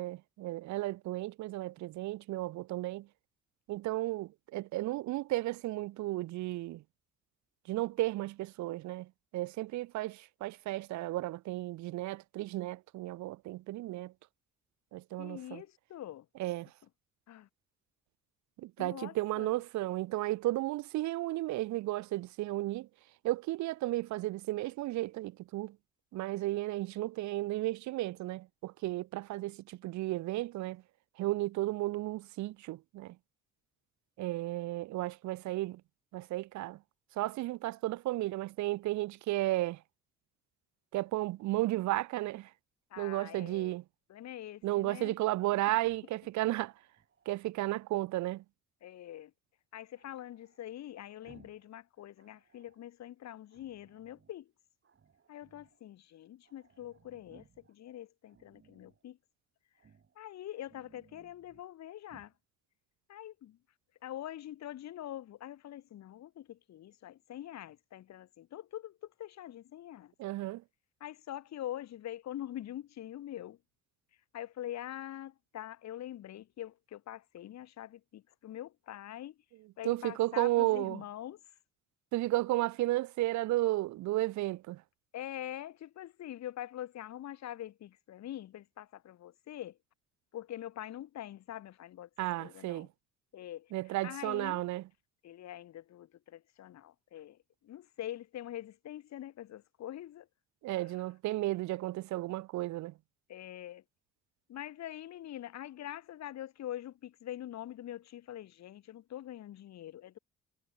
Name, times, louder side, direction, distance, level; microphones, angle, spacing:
voice 1, 0.0-3.1 3.7-6.8 7.7-14.1 14.9-15.6 16.4-16.7 18.6-22.9 23.2-25.8 26.1-30.8 31.2-33.2 34.2-35.8 36.1-36.8 37.2-39.8 40.9-42.5 43.0-43.8 44.6-46.7 47.3-48.4 70.2-70.6 79.8-81.0 82.1-84.8 92.2-92.9 93.7-94.8 100.6-103.0, right 17 dB, 70° right, 0.5 m, -33 dB
voice 2, 15.2-16.3 17.3-17.5 18.8-19.6 42.9-43.8 44.1-45.1 48.8-49.3 49.7-54.5 55.3-59.2 60.1-62.3 63.1-63.6 64.0-70.1 71.0-73.6 74.3-79.4 79.8-81.4 85.1-89.8 90.3-92.1 92.4-92.9 93.3-93.7 94.0-94.7 95.2-100.3 100.7-101.0 103.3-103.8 104.5-110.2, left 12 dB, 65° left, 1.0 m, -44 dB
Growling, 45.6-47.6 49.9-51.7 52.0-52.9 53.5-54.4 54.8-55.8 56.1-56.2 56.4-57.8 58.2-59.0 59.7-60.2 60.5-61.7 62.1-62.4, right 6 dB, 40° right, 5.1 m, -65 dB
cardioid pair, 90°, 30 cm